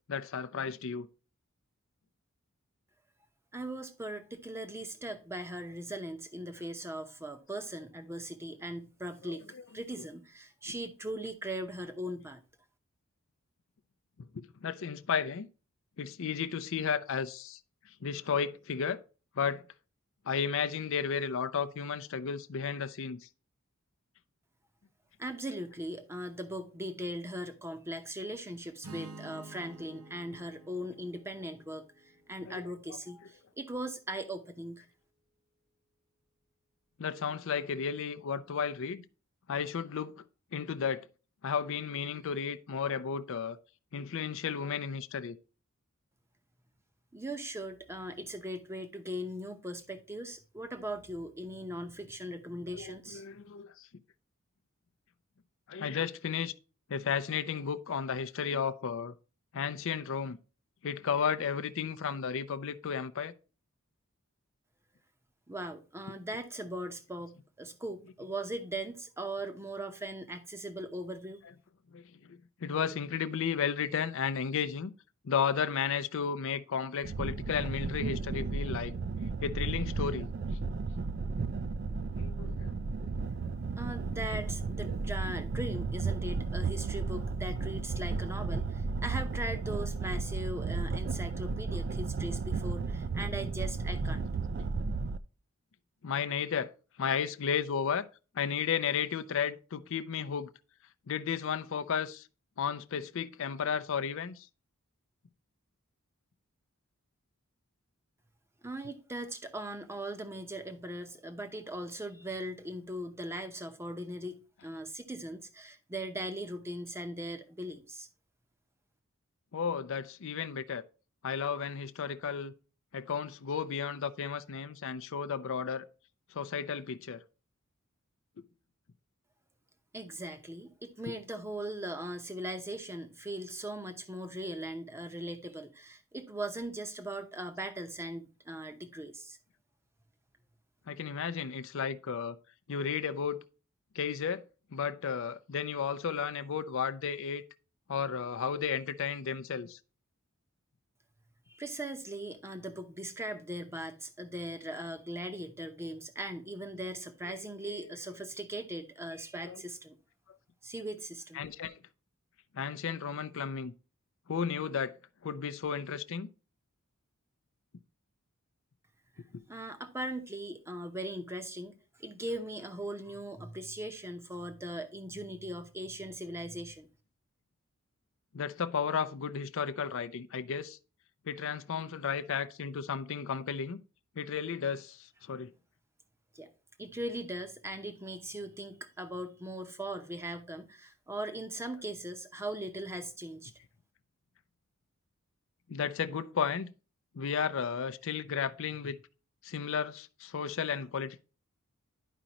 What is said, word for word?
that surprised you? I was particularly struck by her resilience in the face of uh, person adversity and public criticism. She truly craved her own path. That's inspiring. It's easy to see her as the stoic figure, but I imagine there were a lot of human struggles behind the scenes. Absolutely. Uh, the book detailed her complex relationships with uh, Franklin and her own independent work and advocacy. It was eye opening. That sounds like a really worthwhile read. I should look into that. I have been meaning to read more about uh, influential women in history. You should. Uh, it's a great way to gain new perspectives. What about you? Any non-fiction recommendations? I just finished a fascinating book on the history of uh, ancient Rome. It covered everything from the Republic to Empire. Wow, uh, that's a broad spo- scoop. Was it dense or more of an accessible overview? It was incredibly well written and engaging. The author managed to make complex political and military history feel like a thrilling story. Uh, that's the dra- dream, isn't it? A history book that reads like a novel. I have tried those massive uh, encyclopedic histories before, and I just I can't. My neither. My eyes glaze over. I need a narrative thread to keep me hooked. Did this one focus on specific emperors or events? Uh, it touched on all the major emperors, uh, but it also dwelled into the lives of ordinary uh, citizens, their daily routines, and their beliefs. Oh, that's even better. I love when historical accounts go beyond the famous names and show the broader societal picture. Exactly. It made the whole uh, civilization feel so much more real and uh, relatable. It wasn't just about uh, battles and uh, degrees. I can imagine it's like uh, you read about Kaiser, but uh, then you also learn about what they ate or uh, how they entertained themselves. Precisely, uh, the book described their baths, their uh, gladiator games, and even their surprisingly uh, sophisticated uh, swag system, sewage system. Ancient, ancient Roman plumbing. Who knew that could be so interesting? Uh, apparently, uh, very interesting. It gave me a whole new appreciation for the ingenuity of Asian civilization. That's the power of good historical writing, I guess. It transforms dry facts into something compelling. It really does. Sorry. Yeah, it really does, and it makes you think about more far we have come, or in some cases, how little has changed. That's a good point. We are uh, still grappling with similar s- social and politi-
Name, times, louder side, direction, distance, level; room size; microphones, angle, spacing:
voice 1, 0.1-1.1 9.2-9.6 14.3-15.5 16.0-17.6 18.0-19.0 19.4-19.6 20.3-23.3 32.5-32.6 32.9-33.0 37.0-39.0 39.5-40.2 40.5-41.1 41.4-43.6 43.9-45.4 52.7-53.9 55.7-56.5 56.9-59.1 59.5-60.4 60.8-63.3 71.9-72.0 72.3-74.9 75.2-78.9 79.4-80.3 82.2-82.7 96.0-96.7 97.0-98.1 98.3-100.5 101.1-102.2 102.6-104.5 119.5-120.8 121.2-122.5 122.9-125.9 126.3-127.2 140.9-142.4 142.7-143.4 144.0-144.4 144.7-147.4 147.9-149.8 157.6-157.8 159.5-159.6 161.3-161.8 162.5-163.7 164.3-164.9 165.2-166.3 169.3-169.4 178.3-180.8 181.3-183.8 184.2-185.5 195.7-196.7 197.1-199.0 199.4-201.2, left 7 dB, 65° left, 0.5 m, -33 dB
voice 2, 3.5-12.4 25.2-34.8 47.1-53.3 65.5-71.4 83.8-94.2 108.6-118.1 129.9-139.4 151.5-160.0 160.6-161.4 169.5-176.9 186.3-186.5 186.8-193.5, right 1 dB, 10° right, 0.7 m, -39 dB
Strum, 28.8-33.0, right 2 dB, 80° right, 1.1 m, -50 dB
sound 1, 77.0-95.2, right 4 dB, 45° right, 0.4 m, -34 dB
11.0 x 5.1 x 2.9 m
head